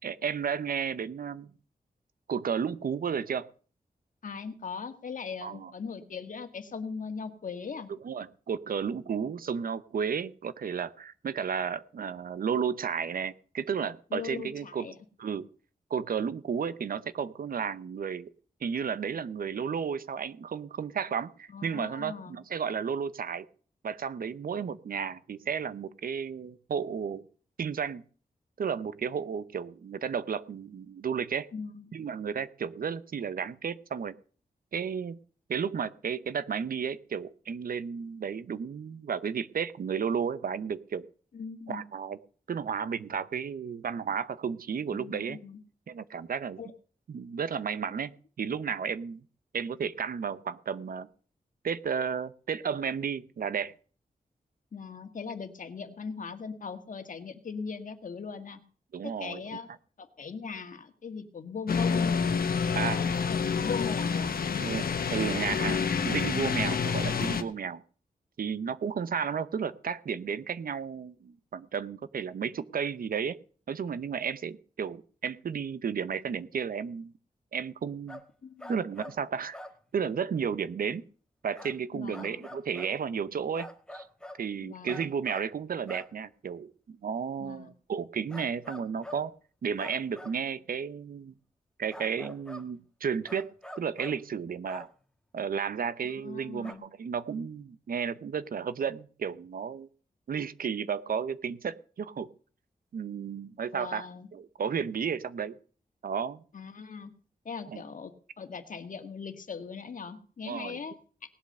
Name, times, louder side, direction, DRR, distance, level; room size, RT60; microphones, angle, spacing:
voice 1, 0.0-1.5 2.3-3.5 5.4-5.7 8.0-14.9 15.2-15.5 15.9-18.3 18.6-23.5 23.8-27.2 27.6-28.0 28.6-31.5 31.9-34.1 34.7-35.2 35.5-41.1 41.7-42.2 42.5-45.4 45.9-46.6 47.1-48.1 48.4-49.2 49.5-51.1 51.6-53.7 58.9-59.4 62.7-63.0 64.6-67.8 68.4-73.4 73.7-77.1 77.5-78.2 78.7-79.6 79.9-81.0 81.4-83.7 83.9-84.1 84.4-89.3 89.6-91.3 91.8-94.9 95.3-99.9 100.3-102.3 102.9-105.6 106.0-106.4 107.7-107.8 110.5-110.8, right 7 dB, 75° right, 15 dB, 0.8 m, -33 dB
voice 2, 4.2-7.9 14.1-15.0 21.5-22.4 31.5-31.9 41.3-41.8 44.9-45.6 46.6-46.7 54.7-58.6 59.0-59.7 60.0-62.2 62.6-64.3 65.4-65.9 78.4-78.8 81.9-82.5 84.6-85.0 87.4-87.7 96.1-96.8 103.7-104.3 106.5-107.1 107.5-110.9, left 5 dB, 65° left, 9 dB, 1.7 m, -39 dB
sound 1, 61.7-67.4, left 6 dB, 90° left, 1.2 m, -28 dB
sound 2, 78.1-78.3 78.6-79.2 79.5-79.8 80.0-80.1 81.6-81.7 82.1-82.9 83.6-84.4 84.9-85.5 85.9-86.1 88.3-89.2 89.8-90.4 91.9-92.6 93.3-94.2 94.7-94.9 96.6-96.7, left 1 dB, 5° left, 1.5 m, -44 dB
18.5 x 8.3 x 6.6 m, 0.42 s
wide cardioid pair, 140°, 15 cm